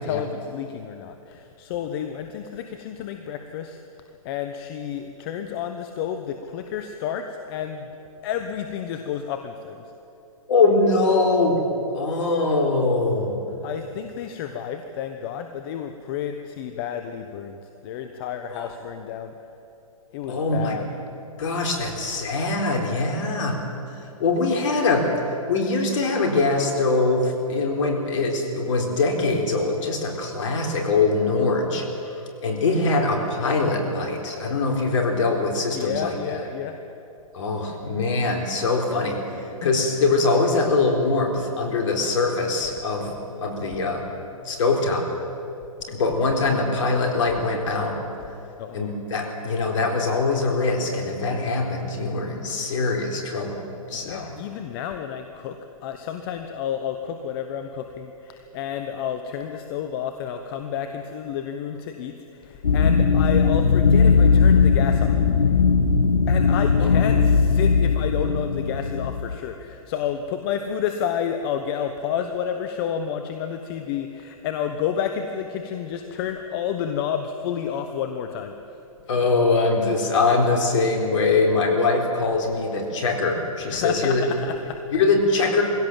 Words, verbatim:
tell yeah. if it's leaking or not. So they went into the kitchen to make breakfast, and she turns on the stove, the clicker starts, and everything just goes up in flames. Oh no! Oh! I think they survived, thank God, but they were pretty badly burned. Their entire house burned down. It was oh bad. my gosh, that's sad, yeah. Well, we had a, we used to have a gas stove, and when it was decades old, just a classic old Norge, and it had a pilot light. I don't know if you've ever dealt with systems yeah, like yeah, that. Yeah, yeah. Oh man, so funny, because there was always that little warmth under the surface of of the uh, stovetop. But one time the pilot light went out. And that, you know, that was always a risk, and if that happened, you were in serious trouble. So even now, when I cook, uh, sometimes I'll I'll cook whatever I'm cooking, and I'll turn the stove off, and I'll come back into the living room to eat, and I, I'll forget if I turned the gas on, and I can't sit if I don't know if the gas is off for sure. So I'll put my food aside, I'll get, I'll pause whatever show I'm watching on the T V, and I'll go back into the kitchen and just turn all the knobs fully off one more time. Oh, I'm just, I'm the same way. My wife calls me the checker. She says, you're the, you're the checker.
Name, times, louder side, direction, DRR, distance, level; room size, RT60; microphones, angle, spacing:
voice 1, 0.0-3.8 4.2-7.8 8.2-9.9 13.6-19.3 20.1-20.9 35.7-36.8 39.6-39.7 48.6-48.8 53.9-65.2 66.3-78.5 83.7-84.8, left 8 dB, 40° left, 6 dB, 1.1 m, -30 dB
voice 2, 10.5-11.6 11.9-13.4 18.5-18.7 20.3-20.7 21.4-23.6 24.2-25.1 25.5-32.1 32.4-36.4 37.3-43.1 43.4-44.1 44.4-45.1 45.9-48.0 48.7-54.3 66.8-66.9 79.1-84.2 84.9-85.6, left 3 dB, 60° left, 2 dB, 3.9 m, -23 dB
sound 1, 62.6-69.4, left 5 dB, 85° left, 1.2 m, -18 dB
21.5 x 16.5 x 7.5 m, 2.8 s
hypercardioid pair, 130°, 18 cm